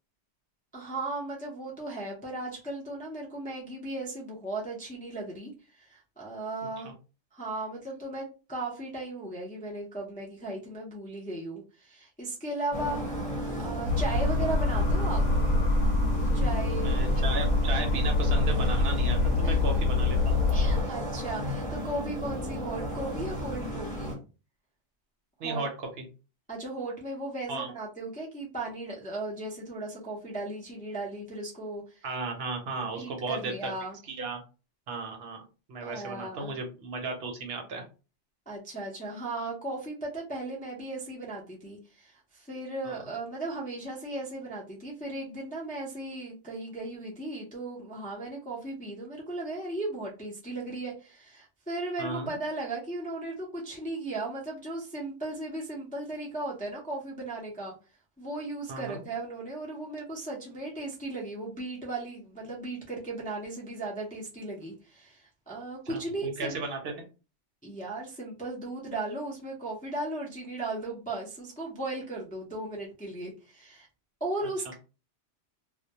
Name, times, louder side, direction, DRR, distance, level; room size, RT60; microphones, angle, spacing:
voice 1, 0.7-6.9 7.3-13.0 13.6-15.2 16.3-17.0 19.2-19.6 20.5-24.2 25.4-25.6 26.5-32.0 32.9-34.0 35.8-36.5 38.5-57.7 58.2-66.6 67.6-73.9 74.2-74.7, right 2 dB, 10° left, -4 dB, 0.4 m, -36 dB
Combine Harvester, 12.7-24.2, equal, 25° right, 0.8 m, -34 dB
farmers driveby harvest, 13.9-20.8, left 3 dB, 85° left, 1.1 m, -25 dB
voice 2, 16.7-20.4 25.4-25.7 26.0-26.1 27.5-27.7 32.0-33.7 34.1-34.4 34.9-35.4 35.7-37.8 42.8-43.0 52.0-52.3 58.7-59.0 65.9-67.0, right 3 dB, 60° right, 3 dB, 0.8 m, -35 dB
2.2 x 2.1 x 2.7 m, 0.33 s
omnidirectional pair, 1.2 m